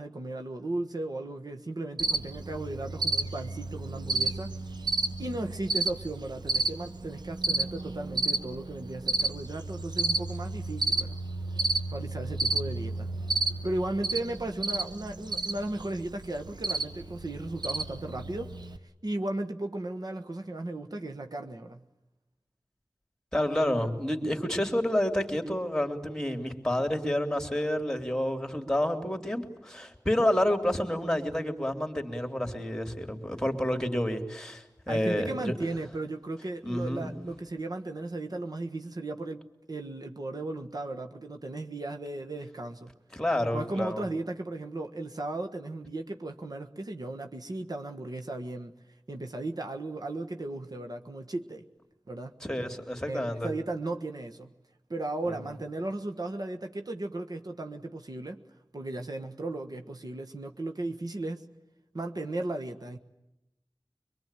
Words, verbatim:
de comer algo dulce o algo que simplemente contenga carbohidratos como un pancito o una hamburguesa. Y no existe esa opción, ¿verdad? Tenés que, tenés que abstenerte totalmente de todo lo que vendría a ser carbohidratos, entonces es un poco más difícil, ¿verdad?, realizar ese tipo de dieta. Pero igualmente me pareció una, una, una de las mejores dietas que hay porque realmente conseguí resultados bastante rápido. Y igualmente puedo comer una de las cosas que más me gusta, que es la carne, ¿verdad? Claro, claro. Yo escuché sobre la dieta keto, realmente mi- mis padres llegaron a hacer, les dio resultados en poco tiempo, pero a largo plazo no es una dieta que puedas mantener, por así decirlo, por, por- por lo que yo vi. Hay gente que Eh, yo- mantiene, pero yo creo que lo, la- Ujú. lo que sería mantener esa dieta, lo más difícil sería por el, el- el poder de voluntad, ¿verdad? Porque no tenés días de, de descanso. No es Claro, como otras claro. dietas que, por ejemplo, el sábado tenés un día que puedes comer, qué sé yo, una pisita, una hamburguesa bien, bien pesadita, algo, algo que te guste, ¿verdad? Como el cheat day, ¿verdad? Sí, es- Eh, esa exactamente. dieta no tiene eso. Pero ahora, Ujú. mantener los resultados de la dieta keto, yo creo que es totalmente posible, porque ya se demostró lo que es posible, sino que lo que es difícil es mantener la dieta.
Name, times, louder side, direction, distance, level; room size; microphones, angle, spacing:
voice 1, 0.0-4.6 5.2-11.2 11.9-13.1 13.6-18.5 19.0-21.8 34.9-42.9 43.5-48.7 49.1-51.6 52.1-52.3 53.1-54.5 54.9-58.4 58.7-61.4 61.9-63.0, right 2 dB, 60° right, 1.5 m, -36 dB
Cricket, 2.0-18.8, right 3 dB, 80° right, 1.1 m, -32 dB
voice 2, 23.3-35.5 36.6-37.2 43.1-44.0 52.4-53.5, left 1 dB, 10° left, 2.9 m, -29 dB
24.5 x 22.5 x 9.0 m
wide cardioid pair, 65°, 7 cm